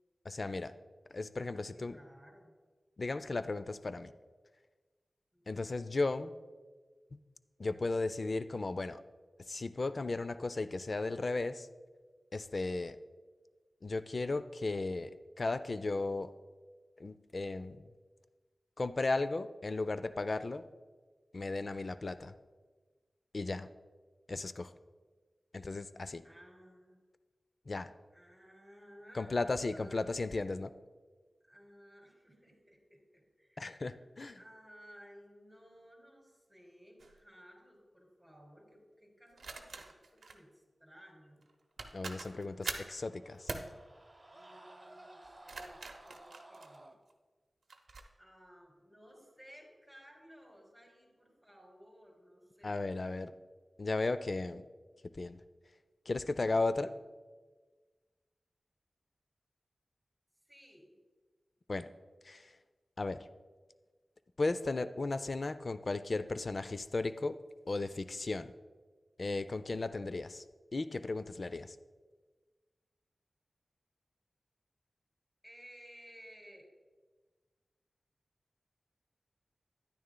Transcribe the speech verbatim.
O sea, mira, es por ejemplo, si tú, digamos que la pregunta es para mí. Entonces yo, yo puedo decidir como, bueno, si puedo cambiar una cosa y que sea del revés, este, yo quiero que cada que yo em, compre algo, en lugar de pagarlo, me den a mí la plata. Y ya, eso escojo. Entonces, así, Ah, ya. Con plata sí, con plata sí entiendes, ¿no? ah, Ay, no, no sé. Carlos, por favor, qué, qué caso tan hipotético tan extraño. Oye, son preguntas exóticas. Ay, no sé, yo creo que... Ah, no sé, Carlos, ahí, por favor, no A sé. ver, a ver. Ya veo que, que tiene. ¿Quieres que te haga otra? Sí. Bueno, a ver. Puedes tener una cena con cualquier personaje histórico o de ficción. Eh, ¿con quién la tendrías? ¿Y qué preguntas le harías? Eh,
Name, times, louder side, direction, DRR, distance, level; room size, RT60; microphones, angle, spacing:
voice 1, 0.3-0.7 1.1-1.9 3.0-4.1 5.5-6.3 7.1-7.2 7.6-9.0 9.5-11.7 12.3-13.0 13.8-16.3 17.0-17.8 18.8-20.7 21.3-22.3 23.3-23.7 24.3-24.7 25.5-26.2 27.7-27.9 29.1-30.7 33.6-34.4 41.9-43.5 52.6-53.3 53.8-54.6 55.1-55.4 56.1-56.9 61.7-61.9 62.2-62.5 63.0-63.3 64.4-67.4 67.7-68.5 69.2-70.4 70.7-71.8, left 3 dB, 55° left, 12 dB, 0.3 m, -35 dB
voice 2, 1.5-2.6 5.3-5.5 26.2-27.0 28.1-30.1 31.4-34.1 34.3-41.5 42.0-42.7 44.3-47.0 48.2-53.2 60.5-61.0 75.4-76.7, equal, 5° left, 0 dB, 2.8 m, -58 dB
sound 1, 37.0-37.2 39.4-40.4 41.4-41.5 41.8-43.0 43.5-43.7 45.2-47.1 47.7-48.1, right 3 dB, 90° right, 0.6 m, -43 dB
sound 2, 42.5-47.0, right 1 dB, 35° right, 0.9 m, -55 dB
10.0 x 9.4 x 2.2 m, 1.4 s
cardioid pair, 50°, 0 cm